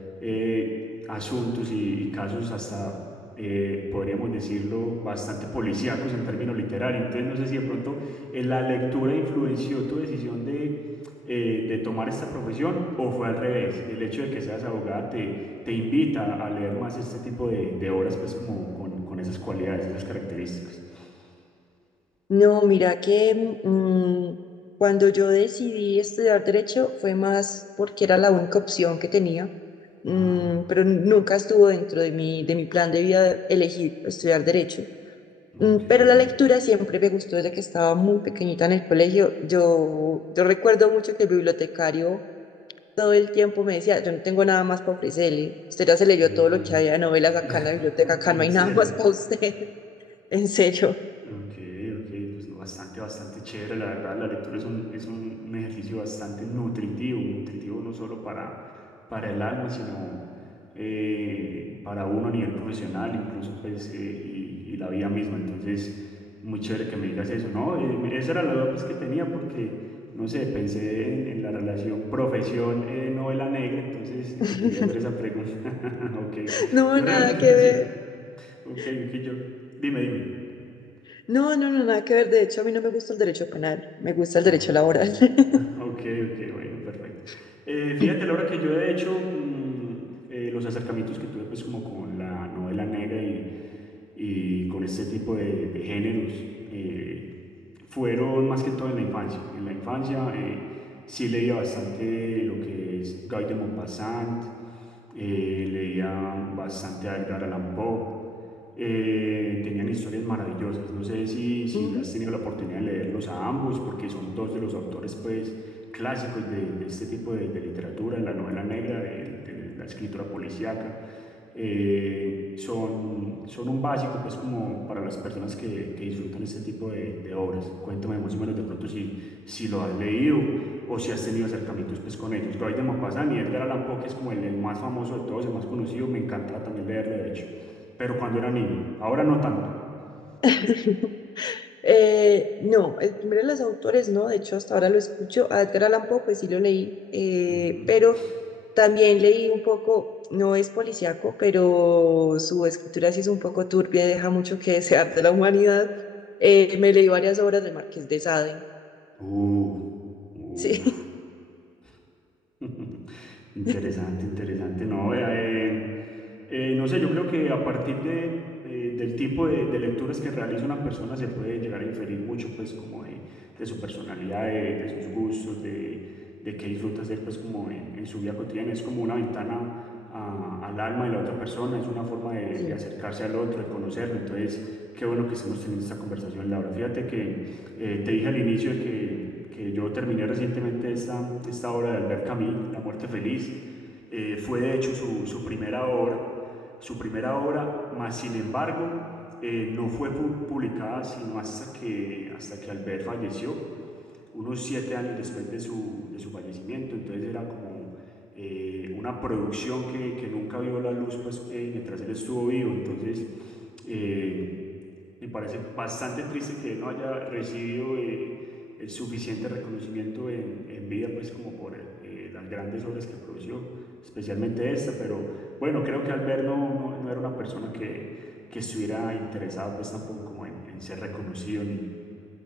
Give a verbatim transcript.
eh, asuntos y, y casos hasta, eh, podríamos decirlo, bastante policíacos en términos literarios. Entonces no sé si de pronto en la lectura influenció tu decisión de, eh, de tomar esta profesión, o fue al revés, el hecho de que seas abogada te, te invita a leer más este tipo de, de obras, pues como con, con esas cualidades, esas características. No, mira que mmm, cuando yo decidí estudiar Derecho fue más porque era la única opción que tenía, mmm, pero nunca estuvo dentro de mi, de mi plan de vida elegir estudiar Derecho. Mmm, pero la lectura siempre me gustó desde que estaba muy pequeñita en el colegio. Yo, yo recuerdo mucho que el bibliotecario todo el tiempo me decía: yo no tengo nada más para ofrecerle, usted ya se leyó todo lo que había de novelas acá en la biblioteca, acá no hay nada más para usted. En serio. Bastante, bastante chévere, la verdad. La lectura es un, es un ejercicio bastante nutritivo, nutritivo no solo para, para el alma, sino eh, para uno a nivel profesional, incluso pues, eh, y, y la vida misma. Entonces, muy chévere que me digas eso, ¿no? Eh, esa era la duda pues, que tenía, porque, no sé, pensé en, en la relación profesión-novela eh, negra, entonces quería hacer esa pregunta. Okay. No, nada que ver. Ok, ok, yo. Dime, dime. No, no, no, nada que ver. De hecho, a mí no me gusta el derecho penal, me gusta el derecho laboral. Ok, ok, bueno, perfecto. Eh, fíjate, Laura, que yo he hecho mmm, eh, los acercamientos que tuve pues como con la novela negra y, y con este tipo de, de géneros eh, fueron más que todo en la infancia. En la infancia eh, sí leía bastante lo que es Guy de Maupassant, eh, leía bastante a Edgar Allan Poe. Eh, tenían historias maravillosas. No sé si, si has tenido la oportunidad de leerlos a ambos, porque son dos de los autores pues, clásicos de, de este tipo de, de literatura, la novela negra, de, de la escritura policíaca. Eh, son, son un básico pues, como para las personas que, que disfrutan este tipo de, de obras. Cuéntame más o menos de pronto si, si lo has leído o si has tenido acercamientos pues, con ellos. Guy de Maupassant y Edgar Allan Poe, que es como el, el más famoso de todos, el más conocido, me encantaba también leerlo, de hecho. Pero cuando era niño, ahora no tanto. eh, no, el primero de los autores no, de hecho hasta ahora lo escucho. A Edgar Allan Poe pues sí lo leí, eh, pero también leí un poco, no es policíaco, pero su escritura sí es un poco turbia, deja mucho que desear de la humanidad. Eh, me leí varias obras del Marqués de Sade. Uh, uh. Sí. Interesante, interesante. No, eh, Eh, no sé, yo creo que a partir de, eh, del tipo de, de lecturas que realiza una persona se puede llegar a inferir mucho pues como de, de su personalidad, de, de sus gustos, de, de qué disfruta hacer pues como en, en su vida cotidiana. Es como una ventana a, al alma de la otra persona, es una forma de, sí. de acercarse al otro, de conocerlo. Entonces, qué bueno que estemos teniendo esta conversación, Laura. Fíjate que eh, te dije al inicio que, que yo terminé recientemente esta, esta obra de Albert Camus, La muerte feliz. Eh, fue de hecho su, su primera obra. Su primera obra, más sin embargo, eh, no fue publicada sino hasta que, hasta que Albert falleció, unos siete años después de su, de su fallecimiento. Entonces era como eh, una producción que, que nunca vio la luz pues, eh, mientras él estuvo vivo. Entonces eh, me parece bastante triste que él no haya recibido eh, el suficiente reconocimiento en, en vida pues, como por eh, las grandes obras que produjo, especialmente esta, pero bueno, creo que Albert no, no, no era una persona que, que estuviera interesado pues tampoco como en, en ser reconocido ni,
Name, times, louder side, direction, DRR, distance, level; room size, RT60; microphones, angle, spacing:
voice 1, 0.2-0.7 1.1-3.0 3.4-10.8 11.3-21.1 30.1-30.5 35.5-36.2 46.2-46.7 47.4-47.7 48.0-48.9 51.2-58.5 59.1-60.2 60.7-65.9 66.4-69.8 70.1-77.7 78.4-79.4 79.8-80.2 84.4-84.6 84.9-85.1 85.5-93.4 94.2-96.4 96.7-97.3 97.9-100.6 101.1-104.4 105.1-108.0 108.8-115.5 115.9-121.3 121.5-137.5 138.0-139.6 147.5-147.9 159.2-159.8 160.3-161.0 162.6-165.8 166.5-176.0 176.4-193.5 194.1-196.2 196.8-199.0 199.4-203.6 204.3-207.9 208.4-213.6 213.8-214.5 215.2-218.3 218.8-223.6 224.1-228.0 228.5-231.8, equal, 10° left, -2 dB, 3.9 m, -29 dB
voice 2, 22.3-24.4 24.8-29.5 30.0-34.9 35.6-42.2 43.0-49.5 50.3-51.0 74.4-74.9 76.5-77.9 78.8-78.9 81.1-85.6 88.0-88.2 111.7-112.0 140.4-148.2 148.8-150.0 150.3-155.9 156.4-158.6 160.6-160.9 163.7-163.8 182.6-182.8, left 6 dB, 40° left, 15 dB, 0.6 m, -21 dB
21.0 x 8.7 x 6.9 m, 2.8 s
supercardioid pair, 75°, 12 cm